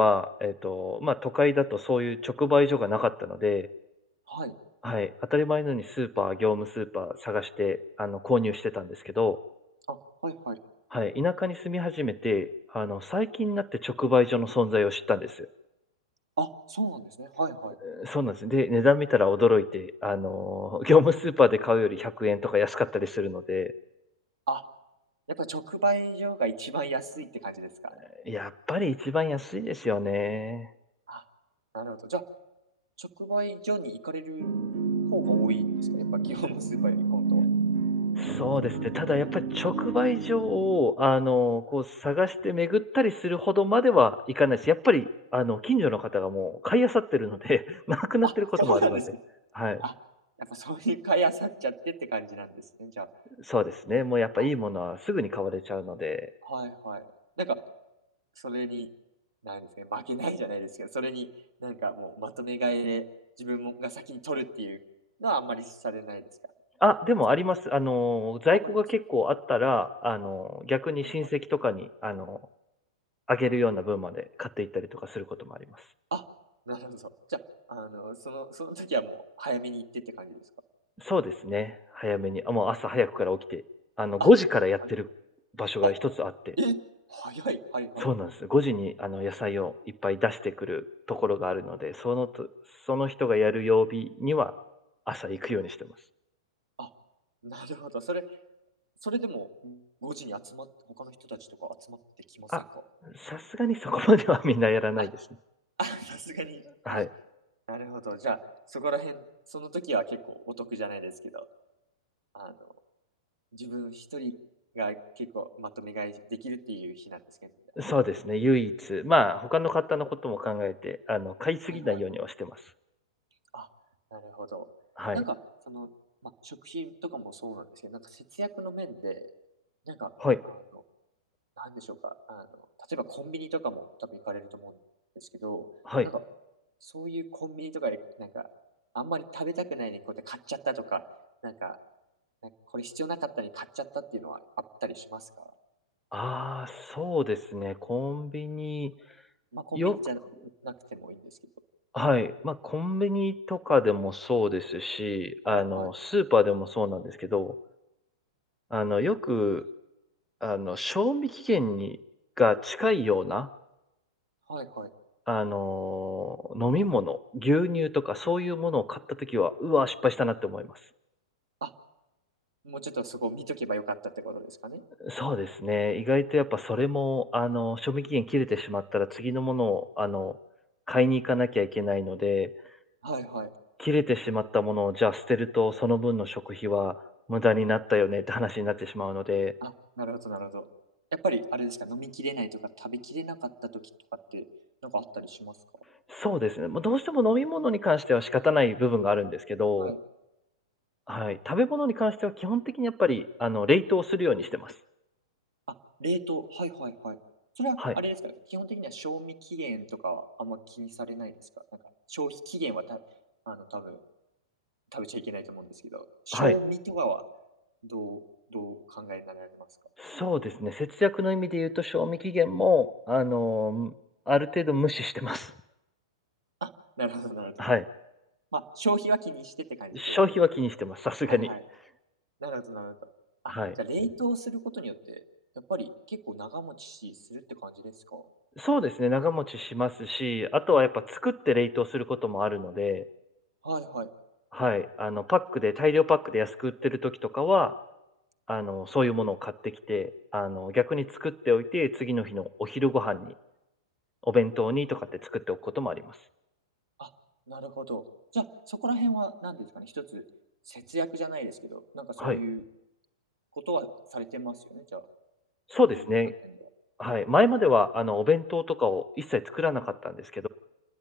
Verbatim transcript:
は、えっと、ま、都会だとそういう直売所がなかったので、はい。はい、当たり前のようにスーパー業務スーパー探して、あの、購入してたんですけど、あ、はいはい。はい、田舎に住み始めて、あの、最近になって直売所の存在を知ったんです。あ、そうなんですね。はいはい。そうなんです。で、値段見たら驚いて、あの、業務スーパーで買うよりひゃくえんとか安かったりするので、あ、やっぱ直売所が一番安いって感じですか？やっぱり一番安いですよね。あ、なるほど。じゃあ、直売所に行かれる方が多いんですか？やっぱ基本のスーパーより今度は。そうですね。ただやっぱり直売所を、あの、こう探して巡ったりするほどまではいかないし、やっぱり、あの、近所の方がもう買い漁ってるので、なくなってるあ、こともあるので、そうなんですね。はい。あ、やっぱそういう買い漁っちゃってって感じなんですね、じゃそうですね。もうやっぱあ。あ、いいものはすぐに買われちゃうので、はいはい。なんか、それに、なんですかね、負けないじゃないですけど、それになんかもうまとめ買いで自分もが先に取るっていうのはあんまりされないですか？あ、でもあります。あの、在庫が結構あったら、あの、逆に親戚とかに、あの、あげるような分まで買っていったりとかすることもあります。あ、なるほど。じゃあ、あの、そのその時はもう早めに行ってって感じですか？そうですね。早めに、あ、もう朝早くから起きて、あの、ごじからやっはい。てる場所が一あ、つあって、え、早い。はいはい。そうなんです。ごじにあの野菜をいっぱい出してくるところがあるので、そのとその人がやる曜日には朝行くようにしてます。あ、なるほど。それそれでもごじに集まって他の人たちとか集まってきませんあ、か？さすがにそこまではみんなやらないですね。あ、さすがに。あ、はい。なるほど。じゃあ、そこら辺、その時は結構お得じゃないですけど、あの、自分一人が結構まとめ買いできるっていう日なんですけどね。そうですね、唯一、まあ、他の方のことも考えて、あの、買いすはいはい。ぎないようにはしてます。あ、なるほど。はい。なんか、その、ま、食品とかもそうなんですけど、なんか節約の面で、なんか、はい。あの、なんでしょうか、あの、例えばコンビニとかも多分行かれると思うんですけど、はい。なんか、そういうコンビニとかで、なんか、あんまり食べたくないのにこうやって買っちゃったとか、なんか、なんかこれ必要なかったのに買っちゃったっていうのはあったりしますか？ああ、そうですね、コンビニ、ま、コンビよくニじゃなくてもいいんですけど。はい。まあ、コンビニとかでもそうですし、あの、はいはい。スーパーでもそうなんですけど、あの、よく、あの、賞味期限にが近いような、はいはい。あの、飲み物、牛乳とかそういうものを買った時は、うわ、失敗したなって思います。あ、もうちょっとそこ見とけばよかったってことですかね？そうですね。意外とやっぱそれも、あの、賞味期限切れてしまったら次のものを、あの、買いに行かなきゃいけないので、はいはい。切れてしまったものをじゃあ捨てると、その分の食費は無駄になったよねって話になってしまうので、あ、なるほどなるほど。やっぱりあれですか、飲みきれないとか食べきれなかった時とかって、なんかあったりしますか？そうですね。もうどうしても飲み物に関しては仕方ない部分があるんですけど、はい。はい、食べ物に関しては基本的にやっぱり、あの、冷凍するようにしてます。あ、冷凍、はいはいはい。それははい。あれですか、基本的には賞味期限とかはあんま気にされないですか？なんか消費期限はたあの、多分食べちゃいけないと思うんですけど、はい。賞味とかはどうどう考えられますか？そうですね。節約の意味で言うと、賞味期限も、あの、ある程度無視してます。あ、なるほどなるほど。はい。ま、消費は気にしてって感じですね。消費は気にしてます、さすがに。はいはい。なるほどなるほど。あ、はい。じゃ、冷凍することによって、やっぱり結構長持ちするって感じですか？そうですね、長持ちしますし、あとはやっぱ作って冷凍することもあるので、はいはい。はい、あの、パックで大量パックで安く売ってる時とかは、あの、そういうものを買ってきて、あの、逆に作っておいて、次の日のお昼ご飯に、お弁当にとかって作っておくこともあります。あ、なるほど。じゃ、そこら辺は何ですかね、一つ節約じゃないですけど、なんかそはい。ういうことはされてますよね、じゃあ、そうでそういうすね。観点では。はい。前までは、あの、お弁当とかを一切作らなかったんですけど、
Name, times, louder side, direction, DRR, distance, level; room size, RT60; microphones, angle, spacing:
voice 1, 0.0-3.7 4.8-9.4 10.9-15.5 17.8-23.7 28.3-30.7 38.2-48.8 49.5-49.8 53.5-56.3 66.8-72.4 73.3-75.8 81.0-83.6 84.0-85.1 85.6-85.9 86.2-86.6 88.0-92.5 92.9-94.5 95.1-95.8 102.5-102.6 103.0-105.1 106.9-107.1 117.8-122.6 125.0-125.2 130.2-130.4 135.9-136.1 146.1-148.9 149.7-150.0 151.9-157.5 158.7-159.6 160.4-162.0 162.4-163.5 165.3-170.7 175.0-180.4 180.9-182.5 183.8-187.0 187.3-189.5 196.1-199.9 201.1-204.7 207.8-207.9 216.3-216.5 220.0-223.9 224.3-225.5 227.6-227.8 229.9-231.5 233.5-233.7 238.6-243.1 244.5-247.7 248.5-253.3 254.2-256.2 262.2-262.4 265.7-266.3 267.0-270.5, left 3 dB, 5° left, 15 dB, 0.7 m, -26 dB
voice 2, 10.2-10.6 16.4-17.8 24.5-24.6 25.3-27.9 31.1-31.2 31.7-32.2 33.0-34.5 35.1-37.5 38.6-39.2 39.6-39.9 48.2-49.0 49.8-49.9 50.4-53.1 54.4-54.5 56.4-57.1 57.4-57.6 58.4-58.9 59.4-61.3 61.6-63.1 63.4-64.8 65.2-66.2 68.5-68.6 71.0-71.1 76.1-76.2 76.7-77.4 77.7-80.4 84.2-84.3 84.8-84.9 85.8-85.9 86.6-86.8 87.1-88.1 96.8-96.9 97.4-98.2 99.0-100.7 101.0-102.0 102.3-102.8 105.0-105.1 105.8-106.6 106.9-107.0 107.7-108.4 108.7-109.2 109.5-111.5 112.3-112.5 113.5-114.3 114.7-117.5 121.7-122.0 123.5-123.7 124.1-124.7 125.1-125.4 125.7-125.9 126.2-129.3 129.9-130.1 130.4-130.6 131.6-132.6 132.9-134.8 135.4-135.7 136.0-136.2 136.8-138.5 138.9-141.0 141.4-141.8 142.7-144.4 144.8-145.5 149.5-150.2 150.6-151.3 155.5-155.9 164.5-164.9 171.6-171.7 172.6-174.8 183.0-183.5 189.6-190.7 191.1-193.8 194.3-194.5 194.8-195.6 199.8-200.0 206.0-207.2 207.6-211.3 212.1-213.0 213.5-214.0 214.9-217.2 217.8-218.2 218.5-219.7 226.6-226.7 227.0-227.7 228.5-230.2 231.2-231.6 232.4-233.1 233.4-235.2 235.7-238.2 243.6-244.1 257.0-257.1 257.5-258.0 258.3-260.2 260.7-262.6 263.7-265.0 265.9-266.0 266.4-266.5, right 2 dB, 65° right, 9 dB, 1.6 m, -33 dB
sound 1, 34.4-40.8, right 5 dB, 45° right, 1.0 m, -28 dB
28.5 x 10.5 x 9.2 m, 0.94 s
figure-of-eight pair, 105°, 3 cm